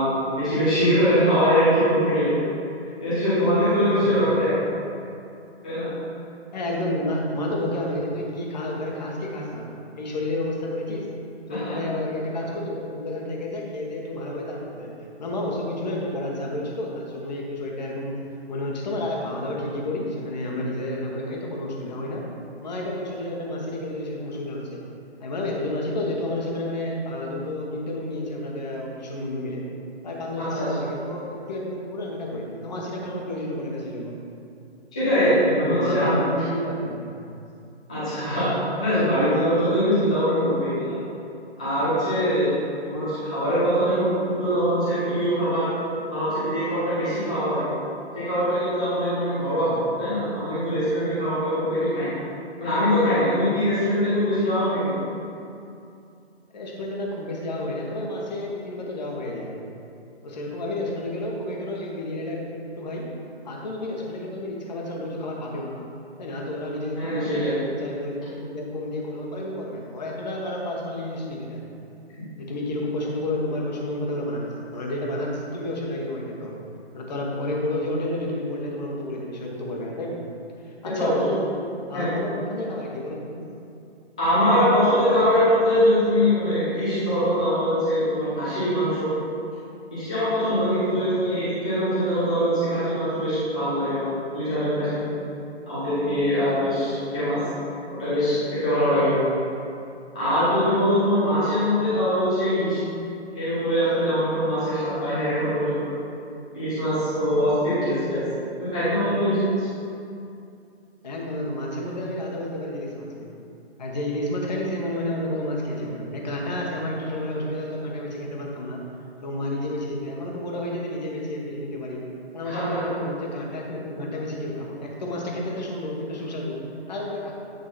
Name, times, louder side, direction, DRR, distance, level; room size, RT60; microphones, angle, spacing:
voice 1, 0.0-2.3 3.0-4.5 5.6-5.9 11.5-11.7 30.4-30.7 34.9-36.2 37.9-38.5 38.8-41.0 41.6-42.5 42.8-45.7 46.1-47.6 48.1-52.1 52.6-55.0 67.0-67.5 81.0-81.2 81.9-82.1 84.2-89.1 89.9-95.1 95.7-97.4 98.0-99.2 100.1-102.8 103.3-105.9 106.5-108.2 108.6-109.7 122.4-122.8, equal, 5° left, -15 dB, 0.5 m, -22 dB
voice 2, 6.5-9.6 9.9-11.1 11.5-18.1 18.5-22.2 22.6-24.8 25.2-29.6 30.0-34.2 35.7-37.1 49.6-49.8 56.5-59.6 60.2-62.4 62.8-63.1 63.4-65.8 66.2-71.6 72.4-76.6 76.9-80.2 80.6-81.5 81.9-83.5 90.9-91.1 111.0-113.3 113.8-118.8 119.2-122.0 122.3-126.6 126.9-127.3, left 1 dB, 40° left, -2 dB, 1.2 m, -30 dB
9.0 x 3.8 x 4.2 m, 2.5 s
figure-of-eight pair, 155°, 34 cm